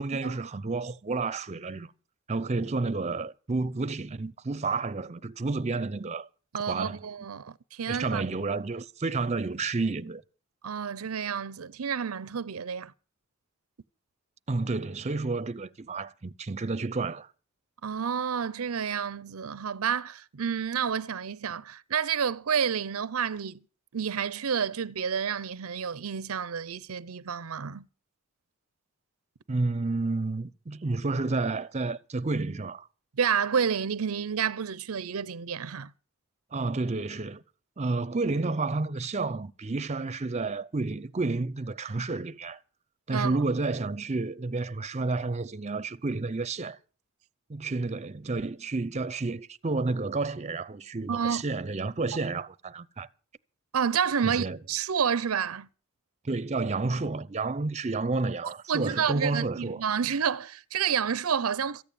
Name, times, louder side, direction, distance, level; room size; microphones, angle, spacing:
voice 1, 0.0-1.9 2.3-6.3 6.7-7.0 7.9-10.2 14.5-17.3 29.5-32.9 36.5-37.4 37.8-42.6 43.1-46.8 47.5-53.1 54.2-54.6 56.2-59.8, right 3 dB, 30° right, 0.6 m, -30 dB
voice 2, 6.5-8.2 10.6-12.9 17.8-23.6 23.9-27.9 33.2-35.9 43.1-43.4 51.1-51.4 53.7-55.7 58.7-61.8, right 7 dB, 85° right, 0.6 m, -29 dB
14.0 x 9.0 x 8.4 m
head